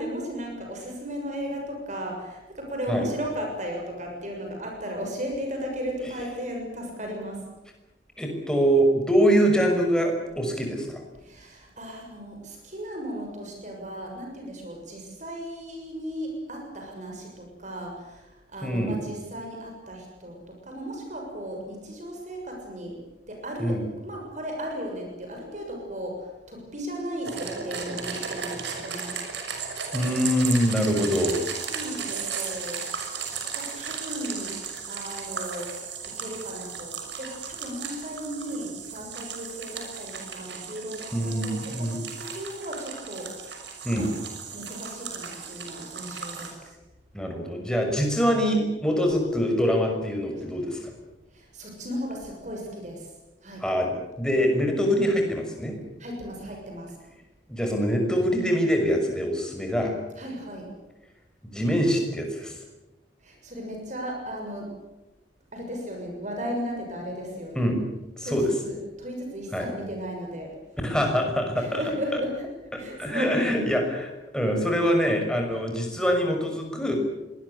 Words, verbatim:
もしなんかおすすめの映画とか、なんかこれ面はい。白かったよとかっていうのがあったら教えていただけると大変助かります。えっと、どういうジャンルがお好きですか？あの好きなものとしては何て言うんでしょう、実際にあった話とか、あの、まあ、実うん。際にあった人とか、まあ、もしくはこう日常生活にである、うん。まあこれあるよねっていうある程度こう突飛じゃない設定のものとかが好きです。うーん、なるほど。なのでこう、あ、多分あのいけるかなと。で多分何回にさんかい休憩だったりとかいろいろうあるので、多分ん。タイミングはちょっとん。うん。難しいかなっていうような印象です。なるほど。じゃあ、実話に基づくドラマっていうのってどうですか？そっちの方がすっごい好きです。はい。あ、で、ネットフリに入ってますね。入ってます、入ってます。じゃあ、そのネットフリで見れるやつでおすすめが、はいはい。地面師ってやつです。それめっちゃ、あの、あれですよね。話題になってたあれですよね。うん、問いそうです。つつ、問いつつ一はい。切見てないので。いや、うん、それはね、あの、実話に基づく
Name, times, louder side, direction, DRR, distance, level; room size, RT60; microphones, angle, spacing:
voice 1, 0.0-7.4 11.2-29.2 31.7-32.9 33.5-34.6 34.9-44.1 44.5-46.7 51.3-53.1 53.4-53.6 56.0-57.0 60.2-60.7 63.2-64.8 65.5-67.7 68.2-70.6 71.6-72.4 72.8-73.5, equal, 40° right, 2 dB, 6.8 m, -36 dB
voice 2, 8.2-11.0 18.6-19.0 23.6-23.8 29.9-31.4 41.1-42.0 43.8-44.1 47.1-50.9 53.6-53.9 54.2-55.8 57.5-60.0 61.5-62.6 67.5-67.8 68.2-68.5 69.5-69.7 70.8-72.2 72.7-77.0, equal, 5° left, 2 dB, 6.0 m, -24 dB
sound 1, 27.2-46.5, right 6 dB, 70° right, 6.1 m, -35 dB
25.0 x 20.5 x 8.5 m, 1.0 s
head